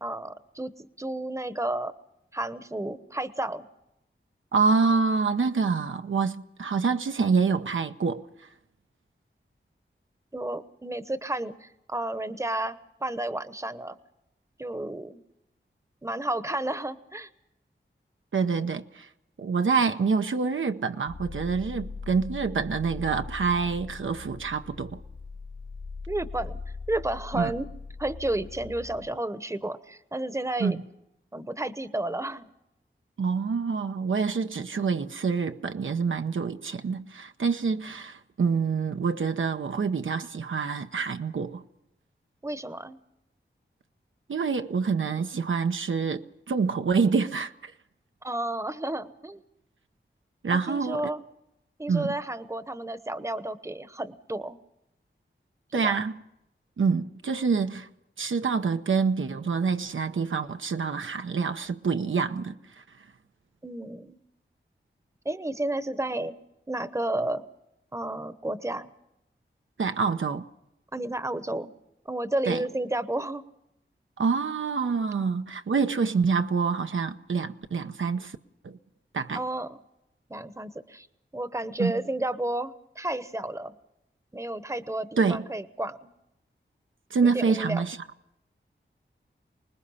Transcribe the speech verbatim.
呃租租那个韩服拍照。哦，那个我好像之前也有拍过。就每次看呃人家放在网上了，就蛮好看的。对对对，我在，你有去过日本吗？我觉得日跟日本的那个拍和服差不多。日本日本嗯很很久以前就是小时候有去过，但是现在嗯，嗯不太记得了。哦，我也是只去过一次日本，也是蛮久以前的。但是，嗯，我觉得我会比较喜欢韩国。为什么？因为我可能喜欢吃重口味一点的。呃，我听然后，说听说在嗯，韩国他们的小料都给很多，是吗？对啊，嗯，就是吃到的跟比如说在其他地方我吃到的韩料是不一样的。嗯，诶，你现在是在哪个呃国家？在澳洲，啊，你在澳洲，哦我这里是对，新加坡。哦，我也去过新加坡，好像两两三次，大概。哦，两三次。我感觉新嗯，加坡太小了，没有太多地方对，可以逛，真有的非点无聊。常的小。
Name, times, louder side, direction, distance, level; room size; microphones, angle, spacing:
voice 1, 0.0-0.7 1.0-1.9 2.3-3.6 10.3-14.0 14.6-15.2 16.0-17.3 26.1-26.6 26.9-27.7 28.0-30.8 31.3-32.5 42.4-43.0 48.2-49.4 50.5-51.2 51.8-54.6 55.7-55.9 63.6-64.2 65.2-66.3 66.7-67.5 67.9-68.9 70.9-71.7 72.0-73.4 79.4-79.8 80.3-81.1 81.3-83.7 84.3-86.1 87.2-87.8, right 1 dB, 15° right, 1.0 m, -31 dB
voice 2, 4.5-8.2 18.3-19.1 19.4-25.0 27.3-27.5 30.6-30.8 33.2-41.6 44.3-47.7 50.4-51.0 51.9-52.1 55.7-56.1 56.8-57.9 58.2-62.8 69.8-70.4 72.5-72.6 74.2-78.4 78.6-78.8 79.1-79.4 81.8-81.9 85.2-85.4 87.1-88.0, right 5 dB, 80° right, 0.8 m, -26 dB
sound 1, 21.1-29.1, left 4 dB, 90° left, 4.4 m, -40 dB
24.5 x 20.0 x 5.6 m
wide cardioid pair, 70°, 20 cm